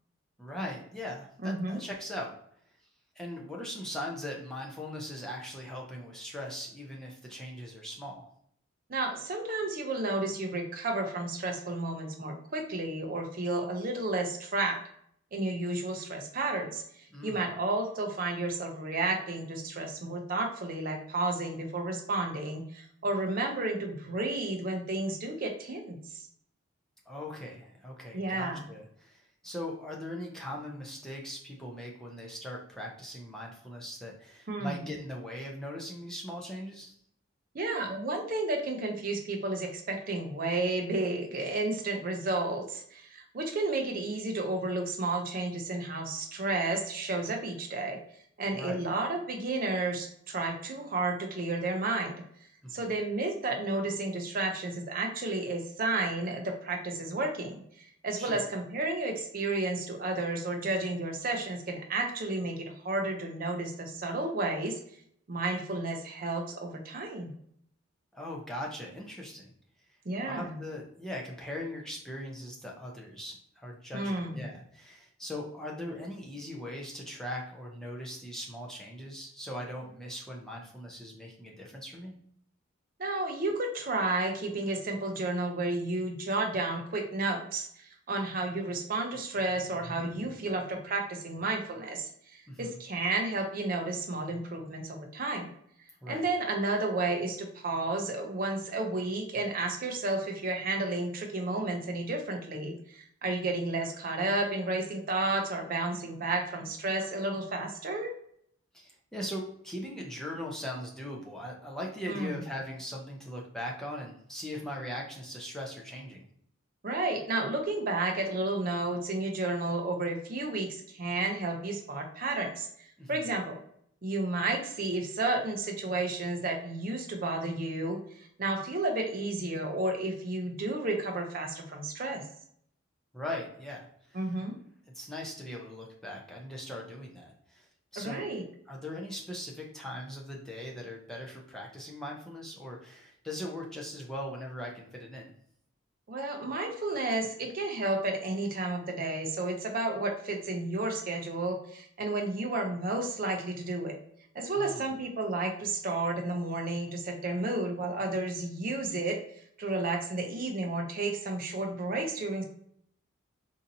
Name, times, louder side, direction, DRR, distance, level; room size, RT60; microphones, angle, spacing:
voice 1, 0.4-2.3 3.2-8.3 17.1-17.5 27.1-36.9 48.5-48.8 52.6-52.9 58.2-58.4 68.1-69.5 70.3-82.1 92.5-92.8 96.0-96.3 108.7-116.2 123.0-123.2 133.1-134.4 134.9-137.7 137.9-138.2 138.7-145.3 154.6-154.9, left 1 dB, 5° left, -2 dB, 0.5 m, -40 dB
voice 2, 1.4-1.8 8.9-14.7 15.3-26.2 28.1-28.6 34.5-34.8 37.5-48.0 48.4-52.1 52.4-64.7 65.3-67.3 70.1-70.5 73.9-74.4 83.0-95.5 96.1-108.1 112.1-112.4 116.8-123.5 124.0-132.2 134.1-134.5 138.0-138.4 146.1-153.9 154.3-159.1 159.6-162.4, right 2 dB, 45° right, 3 dB, 0.5 m, -32 dB
3.9 x 2.7 x 2.6 m, 0.65 s
head